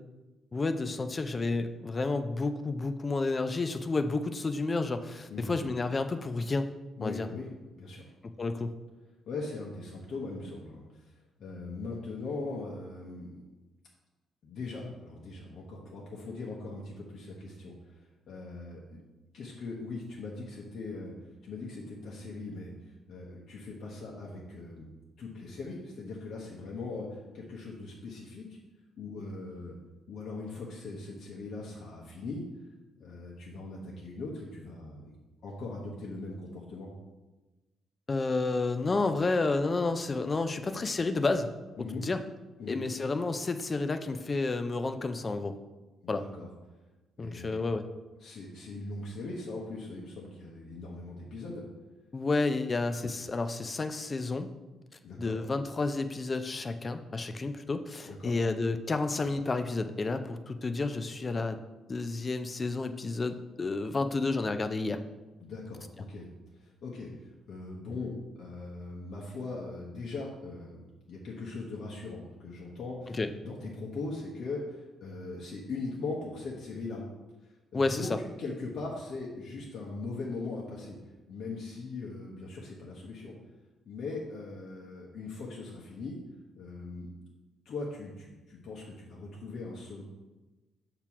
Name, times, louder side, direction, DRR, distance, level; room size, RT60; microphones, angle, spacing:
voice 1, 0.5-6.7 7.0-7.3 8.4-8.7 38.1-41.5 41.9-42.2 42.7-45.5 46.1-46.2 47.2-47.9 52.1-54.5 55.2-61.6 61.9-65.0 73.2-73.3 77.7-78.1, left 3 dB, 30° left, 8 dB, 0.5 m, -30 dB
voice 2, 5.3-5.6 7.0-7.5 7.7-8.1 9.3-13.4 14.4-19.0 19.3-21.1 21.4-24.8 25.2-28.6 29.0-29.8 30.1-32.4 33.0-35.1 35.4-36.9 41.8-42.0 42.6-42.8 46.0-46.5 47.2-47.6 48.2-51.6 55.0-55.4 58.1-58.3 65.4-66.3 66.5-68.1 68.4-77.0 77.4-78.1 78.4-81.0 81.3-83.4 83.8-86.2 86.6-87.1 87.6-90.0, left 3 dB, 60° left, -3 dB, 1.0 m, -40 dB
6.7 x 3.0 x 5.9 m, 1.2 s
cardioid pair, 90°, 0 cm